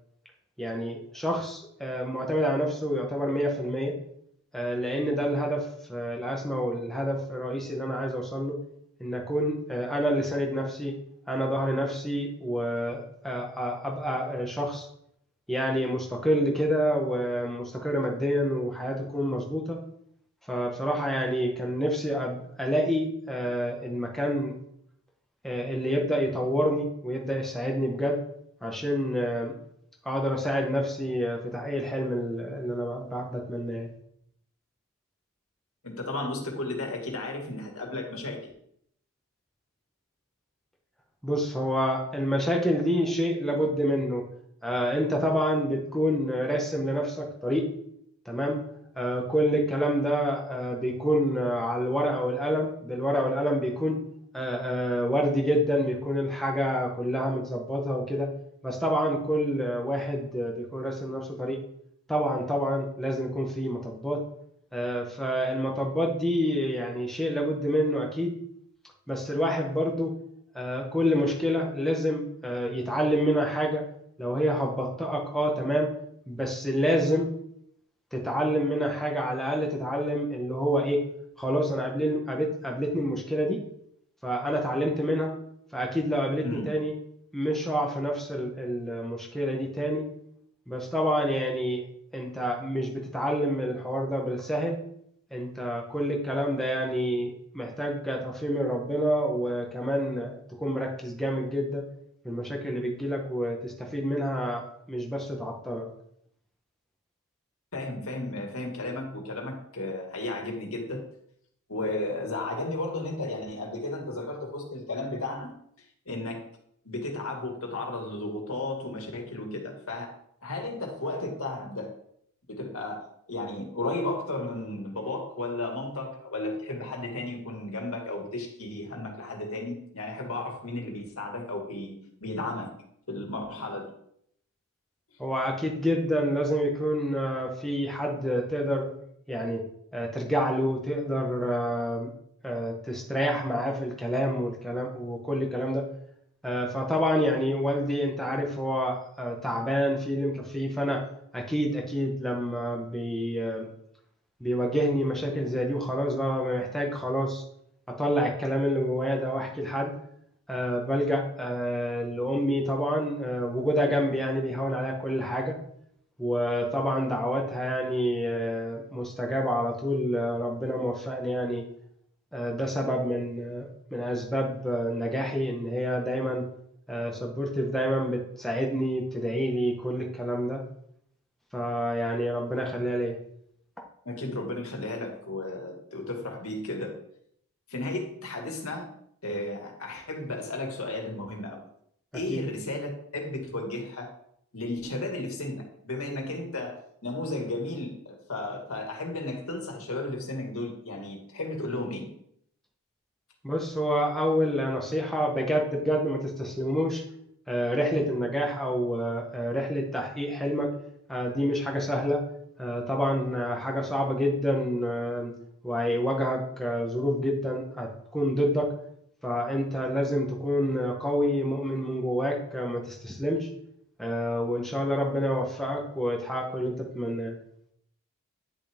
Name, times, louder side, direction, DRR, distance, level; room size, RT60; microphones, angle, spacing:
voice 1, 0.6-3.9 4.5-8.6 9.0-10.9 11.3-14.8 15.5-19.8 20.5-24.6 25.4-28.2 28.6-29.5 30.0-33.9 41.2-44.2 44.6-47.7 48.2-48.6 49.0-54.0 54.3-58.3 58.6-61.6 62.1-64.2 64.7-68.3 69.1-70.1 70.5-73.8 74.2-75.9 76.3-77.3 78.1-81.0 81.4-83.6 84.2-85.3 85.7-86.9 87.3-90.1 90.7-91.8 92.1-94.8 95.3-101.8 102.2-105.9 135.2-138.9 139.3-139.6 139.9-142.1 142.4-145.8 146.4-151.0 151.3-153.7 154.4-157.4 157.9-159.9 160.5-165.5 166.2-171.6 172.3-176.5 176.9-180.6 181.5-183.2 192.3-192.4 203.4-207.0 207.5-210.7 211.1-212.2 212.6-215.3 215.6-218.7 219.2-223.5 224.0-227.4, equal, ahead, -1 dB, 1.5 m, -28 dB
voice 2, 35.8-38.5 86.4-86.7 107.7-111.0 111.7-115.5 116.1-116.5 116.8-120.1 120.4-121.9 122.5-132.7 133.1-133.9 184.1-186.9 187.7-188.9 189.2-191.6 192.1-194.1 194.5-196.7 197.0-202.1, left 2 dB, 75° left, 1 dB, 2.2 m, -34 dB
10.5 x 6.5 x 3.7 m, 0.69 s
head